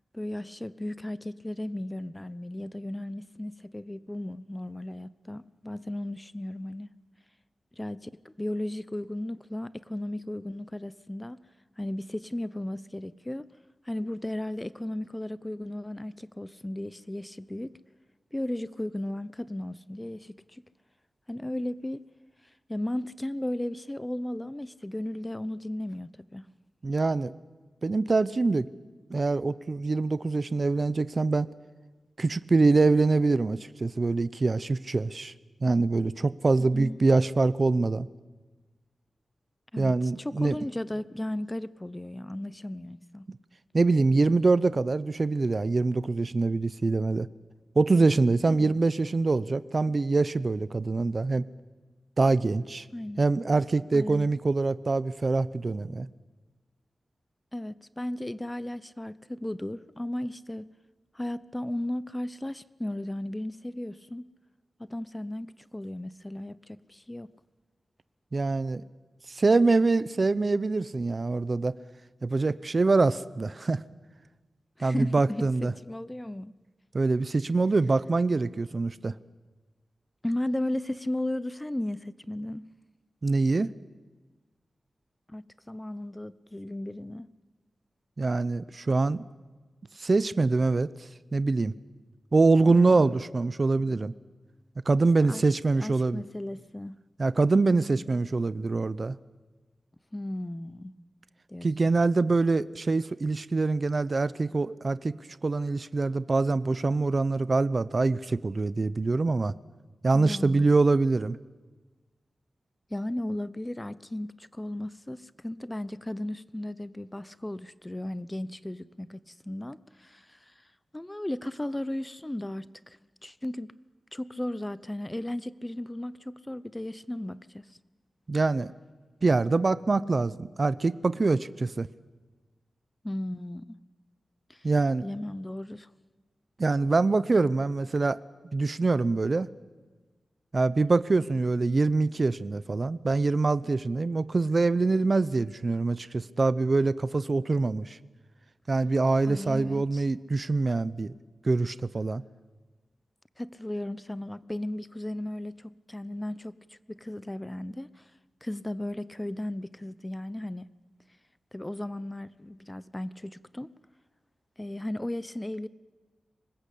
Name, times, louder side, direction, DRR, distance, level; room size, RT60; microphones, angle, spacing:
voice 1, 0.1-6.9 7.8-11.4 11.8-13.4 13.9-17.7 18.3-20.6 21.3-22.0 22.7-26.4 36.5-37.0 39.7-43.2 48.5-48.7 52.9-53.2 53.9-54.3 57.5-60.7 61.1-64.2 64.9-67.3 74.8-76.5 80.2-82.6 85.3-87.3 92.7-93.1 95.2-95.4 95.7-97.0 100.1-101.0 101.5-101.9 110.1-110.7 112.9-120.4 120.9-123.7 124.1-127.6 133.0-133.7 134.5-134.7 135.0-135.9 149.2-150.0 153.4-158.0 158.4-160.7 161.5-163.7 164.6-165.7, left 1 dB, 15° left, 17 dB, 0.8 m, -35 dB
voice 2, 26.8-27.3 27.8-28.7 29.1-31.5 32.2-35.3 35.6-38.1 39.8-40.6 43.7-47.3 47.8-51.5 52.2-52.9 53.2-56.1 68.3-68.8 69.3-71.8 72.2-73.8 74.8-75.7 76.9-79.1 83.2-83.7 88.2-89.2 90.0-90.9 91.3-91.7 92.3-94.1 94.9-96.2 97.2-99.2 101.6-105.2 105.4-109.5 110.0-111.4 128.3-128.7 129.2-131.9 134.6-135.1 136.6-138.2 138.5-139.5 140.5-148.0 148.7-151.1 151.4-152.2, right 3 dB, 45° right, 17 dB, 0.7 m, -24 dB
25.0 x 20.5 x 8.5 m, 1.3 s
wide cardioid pair, 80°, 0 cm